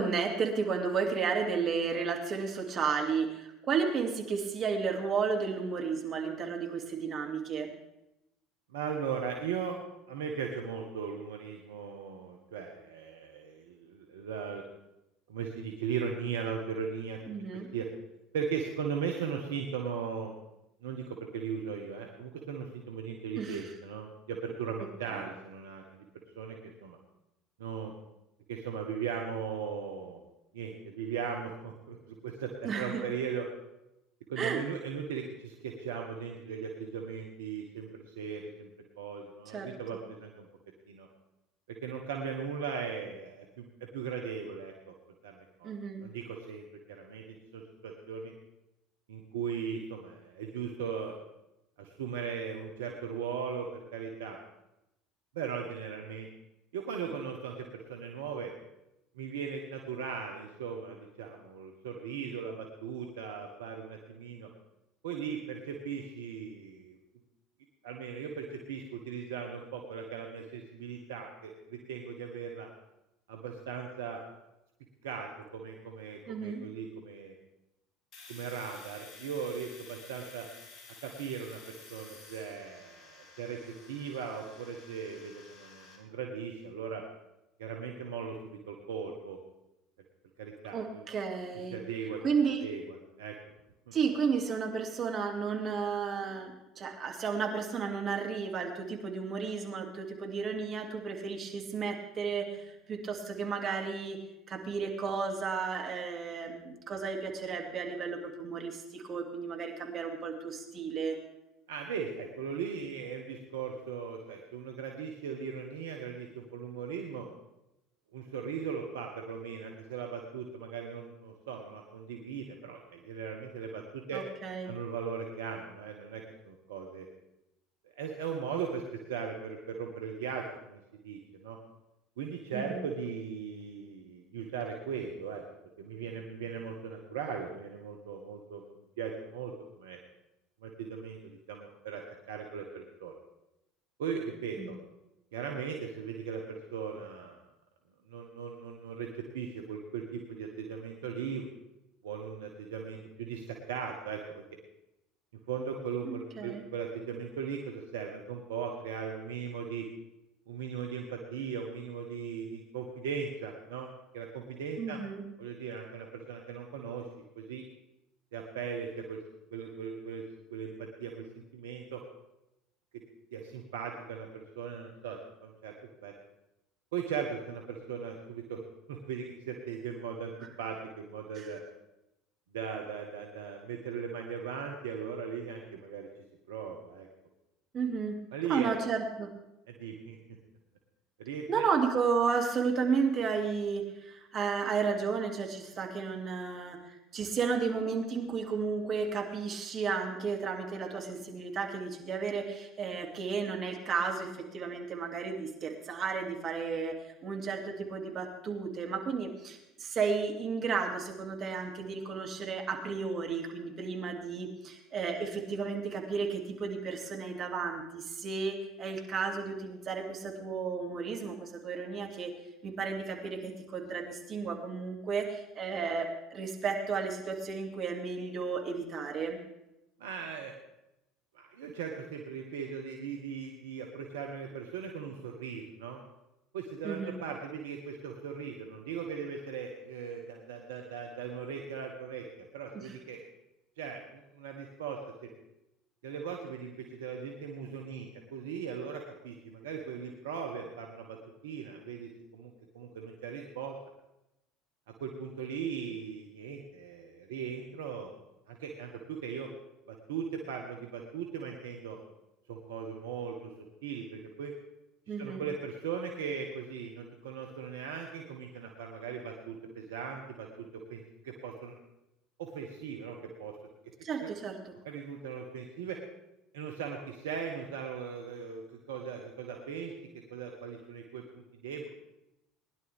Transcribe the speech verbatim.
Connetterti quando vuoi creare delle relazioni sociali, quale pensi che sia il ruolo dell'umorismo all'interno di queste dinamiche? Ma allora, io a me piace molto l'umorismo, cioè il la come si dice, l'ironia, l'autoironia, tutti Mh-mh. questi perché secondo me sono sintomo non dico perché li uso io eh, comunque sono un sintomo di intelligenza, no, di apertura mentale se Okay. non altro, di persone che insomma no perché insomma viviamo niente, viviamo su questa terra un periodo secondo me è inu è inutile che ci schiacciamo dentro degli atteggiamenti sempre seri, sempre cose, no, la vita va Certo. presa anche un pochettino perché non cambia nulla e è più è più gradevole, ecco, affrontar le cose. Non Mh-mh. dico sempre chiaramente, ci sono situazioni in cui insomma è giusto assumere un certo ruolo, per carità, però generalmen io quando conosco anche persone nuove mi viene naturale insomma, diciamo, il sorriso, la battuta, fare un attimino poi lì percepisci i almeno io percepisco utilizzando un po' quella che è la mia sensibilità, che ritengo di averla abbastanza spiccato come come come Mh-mh. così, come come radar. Io riesco abbastanza a capire una persona se è se è recettiva oppure se vedo che non non gradisce, allora chiaramente mollo subito il colpo, per per carità, chi chi si Okay. adegua ci si Quindi adegua, ecco. sì, quindi se una persona non cioè a se a una persona non arriva il tuo tipo di umorismo, il tuo tipo di ironia, tu preferisci smettere piuttosto che magari capire cosa ehm, cosa le piacerebbe a livello proprio umoristico e quindi magari cambiare un po' il tuo stile. Ah beh, sai quello lì è un discorso sai se uno gradisce l'ironia, gradisce un po' l'umorismo, un sorriso lo fa perlomeno, anche se la battuta magari non non so, non la condivide, però sai generalmente le battute hanno il Okay. valore che hanno eh, non è che son cose è è un modo per spezzare, per per rompere il ghiaccio come si dice, no, quindi cerco Mh-mh. di di usare quello ecco, perché mi viene mi viene molto naturale, mi viene molto molto mi piace molto come come atteggiamento diciamo per attaccare con le persone. Poi ripeto, Mh. chiaramente se vedi che la persona non non non non recepisce quel quel tipo di atteggiamento lì, vuole un atteggiamen più distaccato ecco, perché in fondo quello quel quel Okay. quell'atteggiamento lì cosa serve? Anche un po' a creare un minimo di un minimo di empatia, un minimo di di confidenza, no, che la confidenza Mh-mh. voglio dire anche una persona che non conosci così se ha a pelle c'è quel quel quel quel quell'empatia, quel sentimento che ti è simpatica la persona, non so, ti fa un certo effetto. Poi certo se una persona subito vedi che si atteggia in modo antipatico, in modo da da da da da mettere le mani avanti, allora lì anche magari ci si prova, ecco. Ma Mh-mh. No, lì no, è certo. eh dimmi. No, Rientri no, dico assolutamente hai ha hai ragione, cioè ci sta che non ci siano dei momenti in cui comunque capisci anche tramite la tua sensibilità che dici di avere, ehm, che non è il caso effettivamente magari di scherzare, di fare un certo tipo di battute, ma quindi sei in grado secondo te anche di riconoscere a priori, quindi prima di, ehm, effettivamente capire che tipo di persone hai davanti, se è il caso di utilizzare questo tuo umorismo, questa tua ironia che mi pare di capire che ti contraddistingua comunque, ehm, rispetto alle situazioni in cui è meglio evitare? Ma ehm, ma io cerco sempre, ripeto, di di di di approcciarmi alle persone con un sorriso, no, poi se dall'altra Mh-mh. parte vedi che questo sorriso, non dico che deve essere, ehm, da da da da da un'orecchia all'altra orecchia, però se vedi che c'è una risposta se delle volte vedi invece della gente immusonita così, allora capisci, magari poi lì provi a fare una battutina, vedi se comunque comunque non c'è risposta. A quel punto lì niente, rientro, anche tanto più che io battute, parlo di battute, ma intendo son cose molto sottili, perché poi ci sono quelle Mh-mh. persone che così non ti conoscono neanche, incominciano a far magari battute pesanti, battute offen che possono offensive, non che possono, che Certo, certo. risultano offensive e non sanno chi sei, non sanno, ehm, che cosa che cosa pensi, che cosa quali sono i tuoi punti deboli.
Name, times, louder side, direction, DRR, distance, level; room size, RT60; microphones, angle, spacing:
voice 1, 0.0-7.7 17.3-17.7 23.4-23.6 25.0-25.3 32.6-33.0 34.4-34.6 39.5-39.7 45.6-46.0 76.3-76.6 90.7-91.8 92.2-92.6 93.9-104.2 104.5-111.2 124.1-124.7 132.5-132.9 144.6-144.7 156.0-156.6 164.8-165.2 181.4-181.5 187.7-188.2 188.5-189.3 191.5-206.9 207.2-222.3 222.6-229.4 236.8-237.2 242.7-242.9 265.1-265.5 274.0-274.7, right 5 dB, 45° right, 2 dB, 2.7 m, -33 dB
voice 2, 8.7-9.8 10.1-14.6 15.3-17.2 17.5-17.9 18.3-20.3 20.8-26.1 26.4-27.0 27.6-27.9 28.5-30.2 30.5-33.5 34.3-38.7 39.0-40.5 40.9-41.1 41.8-43.7 43.9-44.9 45.2-45.7 46.0-47.2 47.5-48.3 49.1-51.2 51.8-54.4 55.3-56.3 56.7-58.5 59.1-64.5 65.0-67.0 67.8-72.7 73.3-74.2 75.0-77.3 78.3-80.5 81.0-87.0 87.6-89.4 90.4-91.0 91.7-92.2 92.6-93.4 111.7-117.3 118.1-124.2 124.6-127.1 128.0-131.6 132.2-135.4 135.8-139.5 139.8-140.0 140.6-143.1 144.0-144.8 145.3-147.4 148.1-149.1 149.3-151.5 152.0-154.4 155.5-159.9 160.5-163.9 164.1-165.0 165.4-167.1 167.3-167.6 168.3-169.2 169.5-170.2 170.5-172.0 173.3-175.7 176.0-176.1 176.9-178.6 178.9-180.3 180.6-181.6 182.5-186.1 186.5-187.1 188.3-188.9 189.8-190.2 191.2-191.6 230.0-230.5 231.3-236.0 236.5-243.2 243.8-245.0 246.0-251.2 251.4-253.8 255.0-258.1 258.5-259.5 259.9-262.0 262.5-263.5 263.8-264.5 265.2-271.7 272.4-273.6 274.2-274.3 274.8-276.0 276.5-279.9 280.3-281.9, right 7 dB, 80° right, 2 dB, 1.2 m, -38 dB
Domestic sounds home sounds, 78.1-86.0, left 3 dB, 45° left, 4.9 m, -53 dB
20.5 x 11.0 x 3.6 m, 0.91 s
hypercardioid pair, 70°, 0 cm